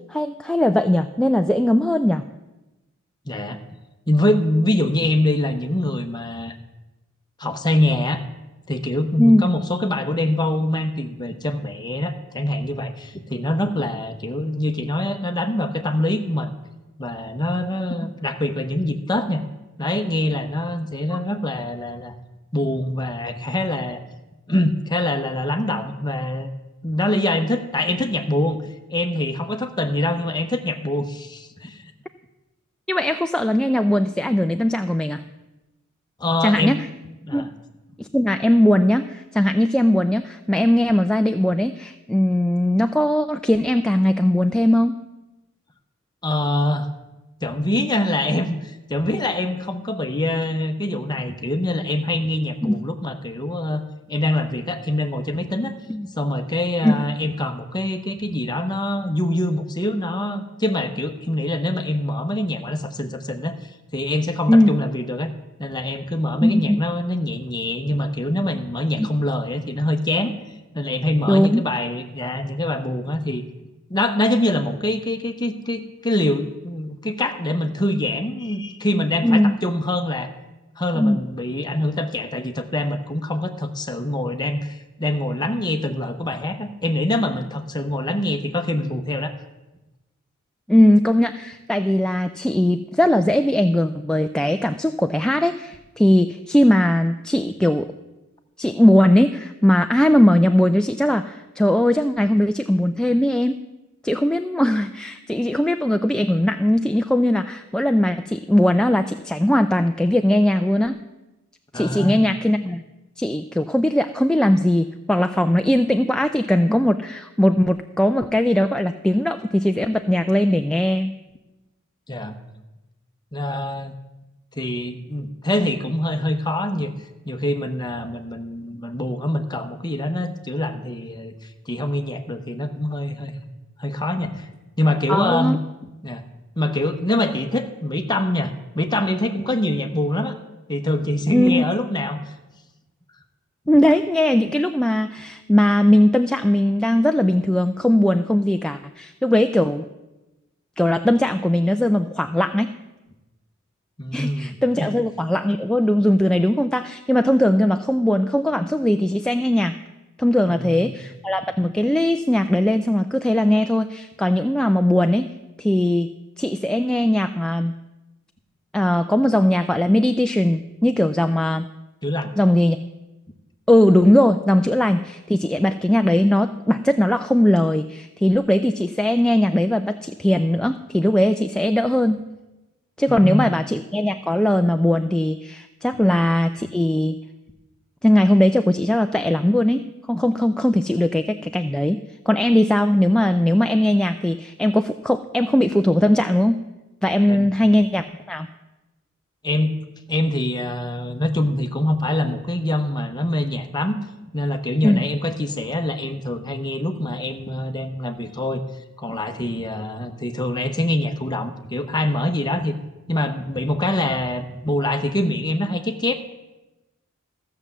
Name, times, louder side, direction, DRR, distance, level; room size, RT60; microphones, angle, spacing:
voice 1, 0.1-2.2 9.2-9.5 18.0-18.1 21.1-21.2 32.9-35.2 36.4-36.8 37.3-37.5 38.0-45.0 52.6-52.8 55.9-56.1 56.8-57.0 64.5-64.7 66.4-66.8 69.0-69.1 71.3-71.6 79.2-79.5 80.9-81.2 90.7-97.9 98.6-103.6 104.0-111.0 111.7-112.8 113.2-121.1 135.1-135.6 141.3-141.7 143.7-149.9 150.8-152.7 154.1-159.8 160.2-165.3 165.6-166.1 166.4-167.7 168.7-171.7 172.4-172.8 173.7-182.2 183.0-187.2 188.0-192.0 192.3-196.6 197.0-198.5 204.8-205.0, left 1 dB, 5° left, 7 dB, 0.3 m, -19 dB
voice 2, 3.3-3.6 4.1-6.6 7.4-8.2 8.7-16.5 17.0-19.4 19.8-22.1 22.5-24.0 24.5-26.5 26.8-28.6 28.9-31.8 36.2-36.7 37.2-37.5 46.2-46.9 47.4-55.7 56.1-65.3 65.6-70.3 70.7-73.4 73.9-80.3 80.8-89.3 111.7-112.2 122.1-122.4 123.3-123.9 124.6-126.9 127.3-133.4 133.8-134.5 134.8-135.6 136.0-136.2 136.6-140.4 140.7-142.3 154.0-154.9 160.5-161.0 172.0-172.3 183.1-183.5 186.6-186.7 197.3-197.5 199.4-199.8 200.1-204.0 204.3-208.6 209.0-212.8 213.1-216.2, left 1 dB, 20° left, 7 dB, 0.9 m, -24 dB
14.5 x 6.7 x 7.2 m, 1.0 s
head